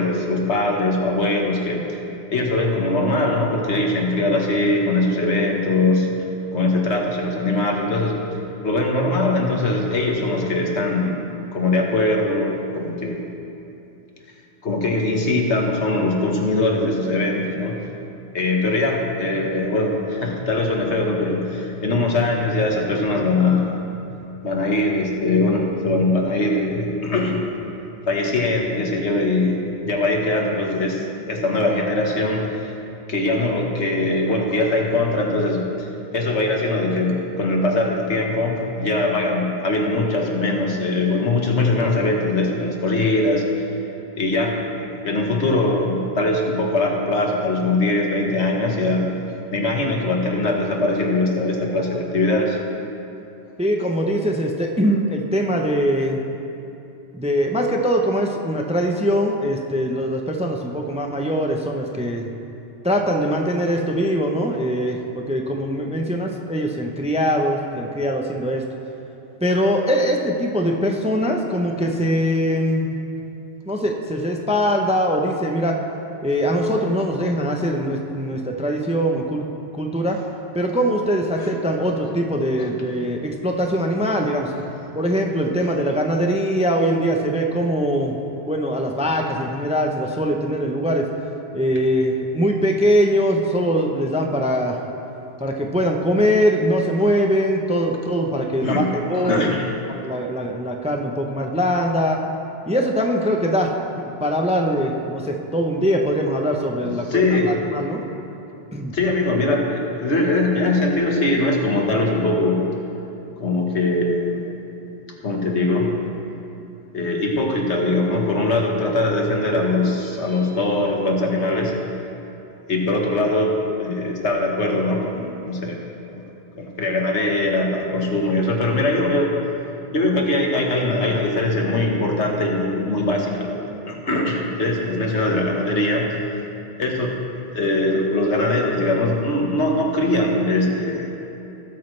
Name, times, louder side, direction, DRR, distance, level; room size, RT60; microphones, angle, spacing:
voice 1, 0.0-1.8 2.3-6.2 6.5-8.2 8.6-13.3 14.6-17.9 18.3-23.8 24.1-27.4 28.1-32.8 33.1-43.4 44.2-49.1 49.5-52.6 82.6-82.7 84.5-84.6 98.6-99.7 106.8-107.6 108.9-112.7 113.4-114.4 115.2-116.0 116.9-121.7 122.7-125.8 126.1-126.2 126.5-129.3 129.9-136.1 136.8-137.2 137.5-141.2, left 2 dB, 75° left, 0 dB, 1.6 m, -21 dB
voice 2, 53.6-56.2 57.1-62.3 62.8-68.6 69.4-72.9 73.7-75.8 76.2-79.4 79.7-80.2 80.5-84.5 85.0-91.1 91.5-94.8 95.4-99.5 99.9-102.2 102.7-103.7 104.2-108.0 108.7-108.9, equal, 10° right, 2 dB, 0.5 m, -22 dB
18.0 x 8.7 x 3.3 m, 2.8 s
omnidirectional pair, 1.1 m